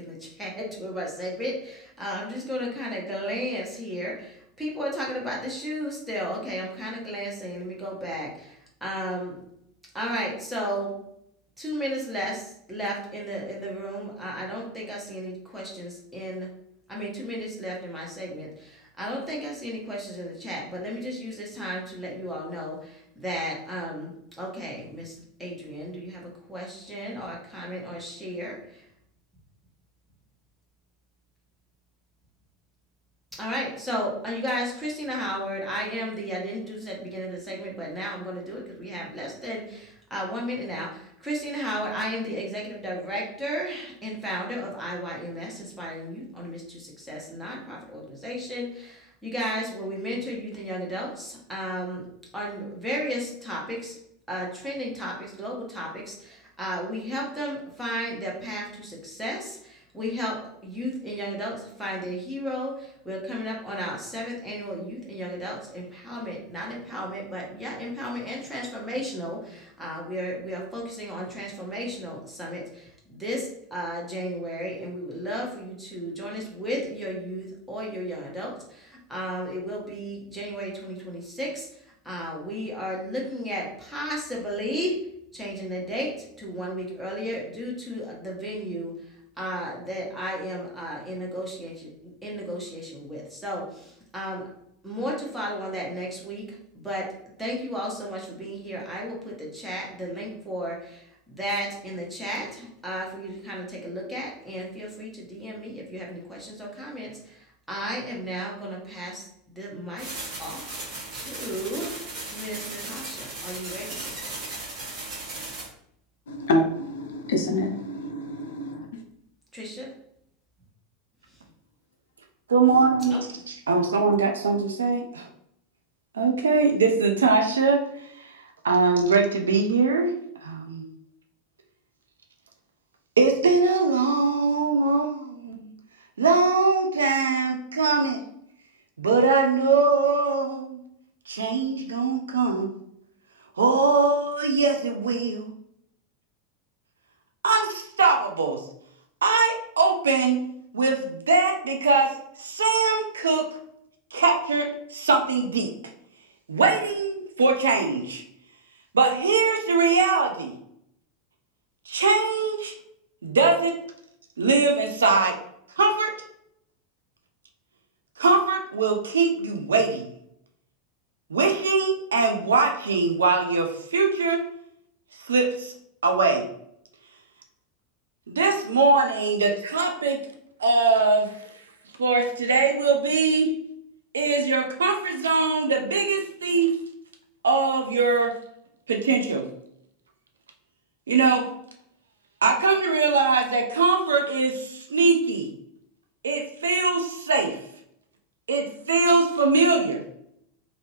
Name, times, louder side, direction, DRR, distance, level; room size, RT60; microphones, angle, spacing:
voice 1, 0.0-9.4 9.9-11.0 11.6-16.5 16.9-28.9 33.3-52.1 52.3-54.0 54.3-85.1 85.3-94.5 94.8-110.7 111.1-112.0 112.3-114.3 119.5-119.9 121.3-121.4 123.1-123.2, equal, 5° right, -4 dB, 1.1 m, -34 dB
sound 1, 110.0-115.7, right 2 dB, 45° right, 1.1 m, -36 dB
voice 2, 116.3-119.0 122.6-123.1 124.0-124.1, left 1 dB, 65° left, 5 dB, 0.4 m, -28 dB
voice 3, 122.5-123.2 123.5-125.3 126.1-127.8 128.6-130.1 130.4-130.9 133.2-135.7 136.2-138.2 139.0-140.8 141.3-142.8 143.6-145.5 147.4-148.6 149.2-150.4 150.7-152.1 152.4-153.5 154.1-155.7 156.5-158.2 158.9-160.5 161.9-162.7 163.2-163.8 164.4-165.3 165.8-166.1 168.2-170.1 171.3-174.4 175.2-175.7 176.0-176.4 178.3-180.2 180.6-181.3 182.0-183.5 184.1-186.7 187.4-188.3 188.9-189.4 191.1-191.5 192.4-195.5 196.2-197.6 198.5-200.0, right 4 dB, 75° right, 4 dB, 0.3 m, -22 dB
2.8 x 2.6 x 3.0 m, 0.73 s
figure-of-eight pair, 80°, 0 cm